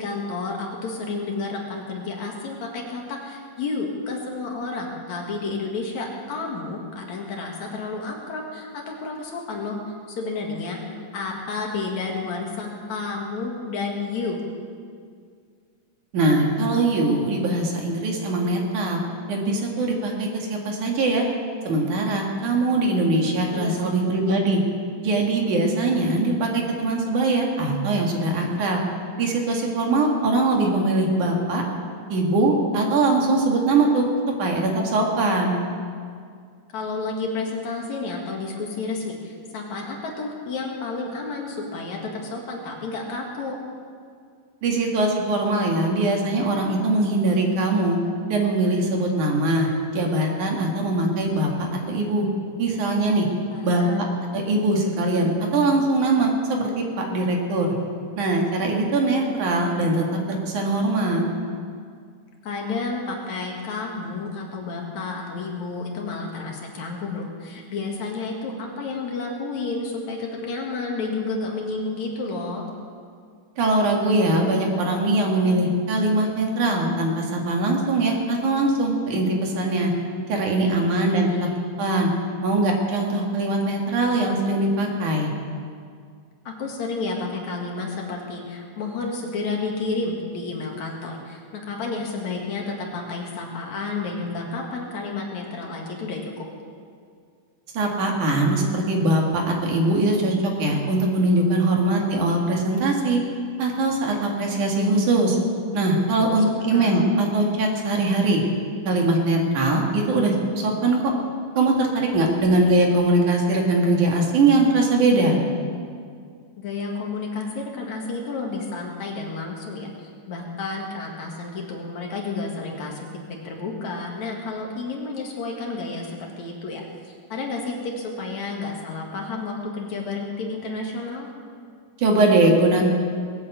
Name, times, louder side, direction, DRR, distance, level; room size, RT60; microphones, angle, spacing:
voice 1, 0.0-9.8 10.1-14.4 23.5-23.9 36.7-43.6 53.5-54.1 62.4-72.6 80.9-81.6 86.4-96.4 106.2-107.0 116.6-123.0 123.4-131.3, left 3 dB, 65° left, 0 dB, 3.0 m, -31 dB
voice 2, 16.1-19.0 19.3-21.2 21.6-24.6 25.0-28.8 29.2-31.6 32.1-34.0 34.4-35.6 44.6-48.0 48.3-52.3 52.6-53.3 53.6-53.8 54.3-57.7 58.2-61.2 73.6-79.9 80.3-81.3 81.8-82.1 82.4-85.3 97.7-103.2 103.6-105.4 105.7-108.4 108.9-111.0 111.5-115.4 132.0-132.9, right 2 dB, 70° right, 0 dB, 3.4 m, -21 dB
20.0 x 8.7 x 7.8 m, 2.1 s
omnidirectional pair, 3.7 m